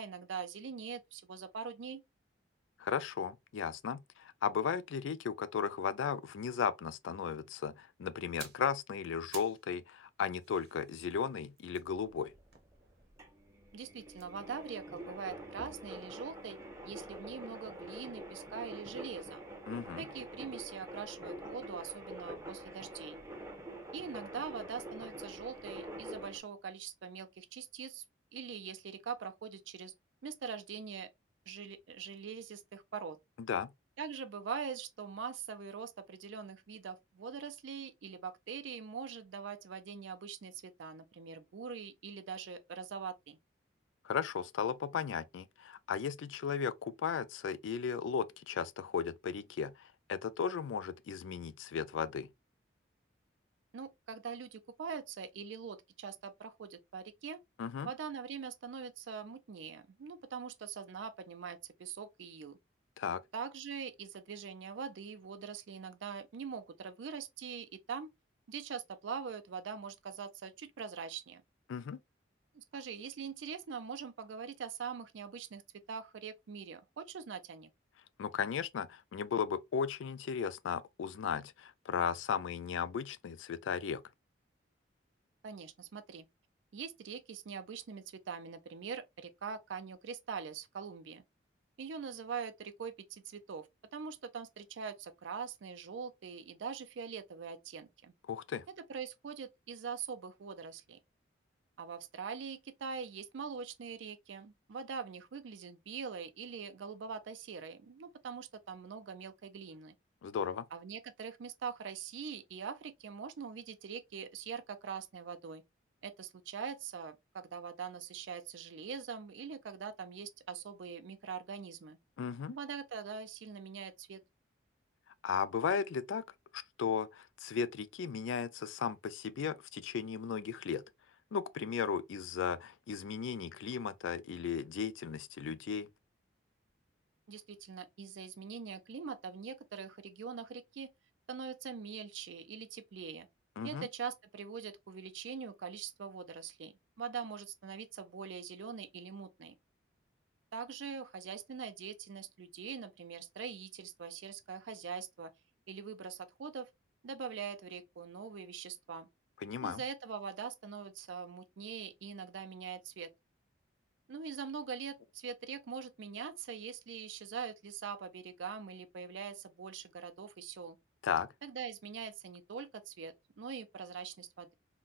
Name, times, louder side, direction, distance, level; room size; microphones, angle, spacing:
voice 1, 0.0-2.0 13.7-16.6 16.9-19.4 20.0-23.2 23.9-28.0 28.3-29.9 30.2-31.1 31.5-33.2 34.0-43.4 53.7-57.4 57.8-62.6 63.3-68.1 68.5-71.4 72.5-77.7 85.4-86.3 86.7-91.2 91.8-93.7 93.9-98.1 98.9-101.0 101.8-109.9 110.7-115.6 116.0-122.0 122.5-124.2 137.3-140.9 141.3-143.3 143.6-149.6 150.5-155.3 155.7-156.7 157.0-159.1 159.6-163.1 164.1-170.8 171.4-174.5, right 6 dB, 85° right, 0.4 m, -43 dB
voice 2, 2.8-12.3 19.7-20.1 33.5-33.7 44.0-49.7 50.1-52.3 57.6-57.9 63.0-63.2 71.7-72.0 78.2-84.0 98.3-98.6 110.2-110.6 122.2-122.6 125.2-126.2 126.5-130.8 131.3-135.9 143.6-143.9 159.4-159.8 171.0-171.3, left 7 dB, 90° left, 0.3 m, -35 dB
sound 1, 8.2-9.7 10.0-13.3 14.1-16.1 16.4-16.6, right 7 dB, 55° right, 0.8 m, -54 dB
sound 2, 11.8-26.4, right 1 dB, 15° right, 0.4 m, -47 dB
3.8 x 2.2 x 2.4 m
head